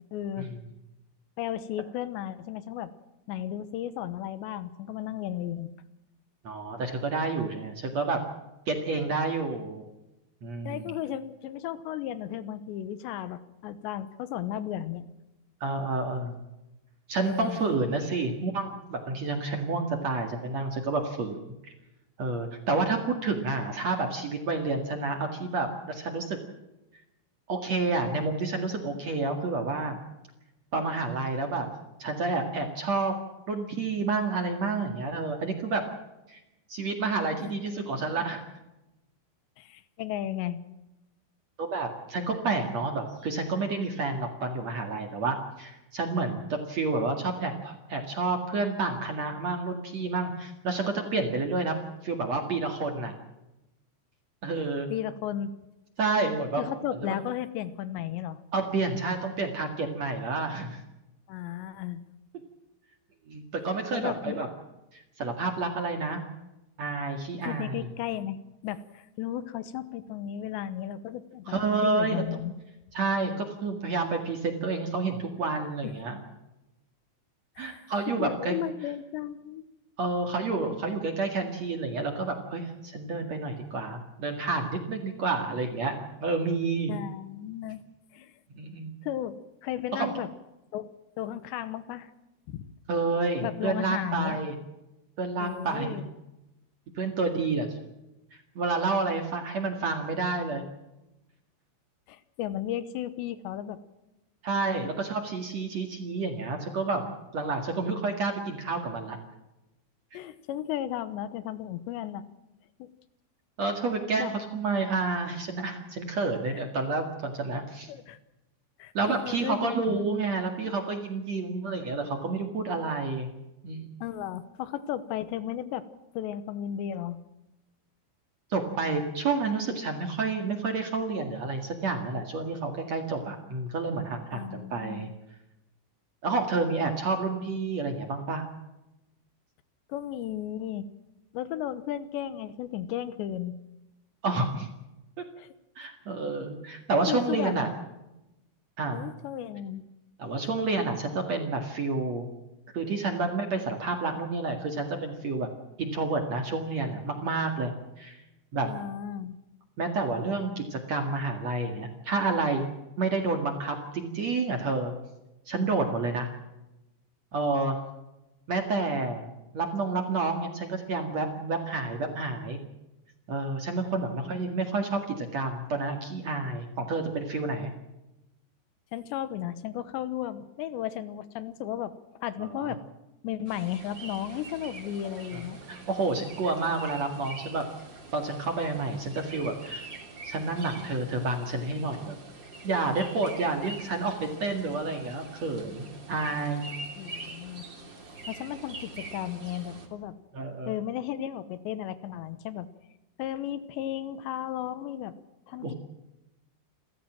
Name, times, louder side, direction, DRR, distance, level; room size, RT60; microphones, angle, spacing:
voice 1, 0.1-0.5 1.4-2.9 3.3-5.7 10.7-15.1 17.2-17.6 37.4-37.6 37.9-38.2 39.6-40.6 54.9-55.5 56.6-58.4 61.3-62.0 63.9-64.4 67.4-71.6 71.8-72.5 75.8-75.9 77.6-77.8 78.2-79.6 86.9-87.8 88.1-88.3 89.0-89.4 89.6-90.3 90.7-90.9 91.2-92.1 92.5-92.7 93.4-94.4 95.4-96.0 102.1-103.8 110.1-112.3 112.8-112.9 114.2-114.3 116.5-116.6 117.9-118.2 118.8-118.9 119.2-120.0 120.6-120.7 124.0-125.9 126.1-127.2 134.3-135.1 139.9-140.9 141.3-143.6 145.4-145.5 147.1-147.6 148.9-149.8 158.7-159.4 178.9-181.9 182.2-182.8 183.2-185.6 197.0-197.7 198.3-200.2 200.7-202.7 203.2-205.1 205.5-205.7, left 11 dB, 75° left, 14 dB, 2.9 m, -34 dB
voice 2, 6.4-8.2 8.7-9.8 10.4-10.9 15.6-16.3 17.1-21.4 22.2-26.4 27.5-30.0 30.7-31.7 32.0-33.1 33.5-35.8 36.3-36.4 36.7-38.4 41.6-51.8 52.0-53.1 54.4-54.9 56.0-56.6 57.0-57.2 58.5-60.8 63.3-64.5 64.9-66.2 66.8-67.9 71.5-72.2 72.9-76.2 77.6-78.6 80.0-86.9 88.5-88.9 89.9-90.1 92.9-94.6 95.2-96.0 96.9-97.7 98.6-100.6 104.4-107.1 107.3-109.2 110.1-110.2 113.6-117.9 118.9-123.3 123.6-123.9 128.5-135.1 136.2-138.4 144.2-144.7 145.2-145.3 145.8-147.7 148.8-149.0 150.2-152.3 152.7-155.5 155.8-157.7 158.0-158.2 158.5-158.7 159.8-162.7 163.0-164.9 165.5-166.3 167.3-167.8 168.5-169.3 169.5-172.6 173.3-177.7 182.4-182.7 185.3-185.4 185.7-187.6 188.1-189.9 190.2-192.2 192.6-196.7 200.3-200.7 205.6-205.7, right 3 dB, 50° right, 4 dB, 2.2 m, -29 dB
sound 1, 183.4-199.9, right 2 dB, 30° right, 2.8 m, -44 dB
29.0 x 14.0 x 7.5 m, 0.94 s
omnidirectional pair, 5.8 m